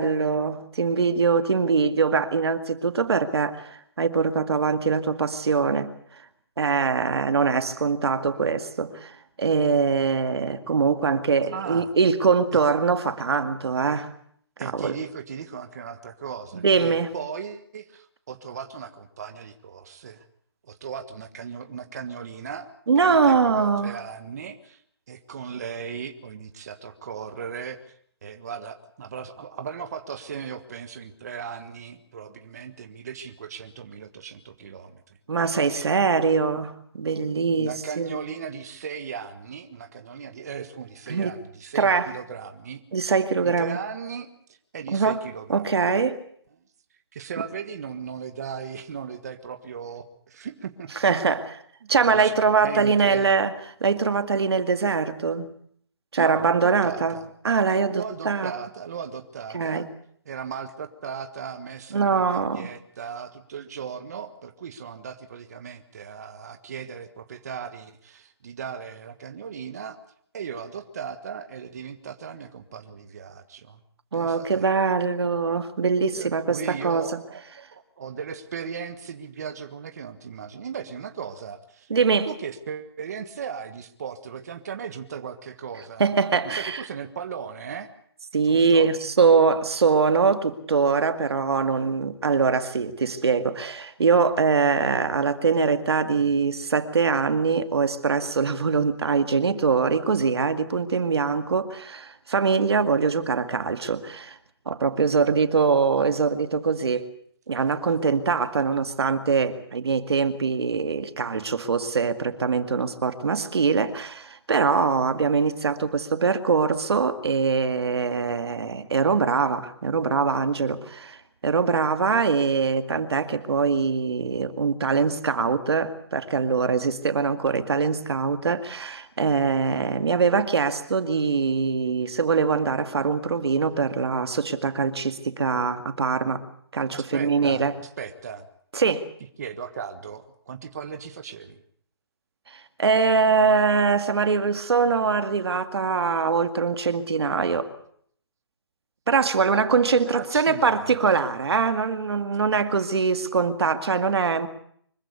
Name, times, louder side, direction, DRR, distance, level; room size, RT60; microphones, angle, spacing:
voice 1, 0.0-5.9 6.6-14.1 14.6-15.0 16.5-17.1 22.9-24.0 35.3-38.2 41.1-41.3 41.8-42.1 42.9-43.8 44.9-45.2 45.5-46.2 51.0-51.6 51.9-53.5 53.8-55.5 56.1-57.2 57.4-58.5 59.5-59.9 61.9-62.7 74.1-77.1 81.9-82.3 86.0-86.8 88.3-104.4 104.7-107.1 107.5-136.4 136.7-137.7 138.7-139.1 142.5-147.7 149.1-154.5, right 5 dB, 70° right, 9 dB, 2.2 m, -23 dB
voice 2, 11.5-11.9 12.5-12.6 14.6-20.2 20.6-22.7 23.0-24.8 25.1-27.9 28.2-35.2 35.7-36.2 37.6-42.8 43.4-45.9 47.1-51.4 51.8-52.3 52.6-53.3 56.2-57.3 57.9-59.9 60.2-70.0 70.3-73.8 74.1-74.7 76.1-81.9 82.3-86.1 86.4-87.9 88.4-88.9 136.9-138.5 139.4-141.6 150.0-151.2, right 7 dB, 40° right, 7 dB, 1.5 m, -37 dB
25.0 x 15.5 x 8.3 m, 0.64 s
hypercardioid pair, 175°, 14 cm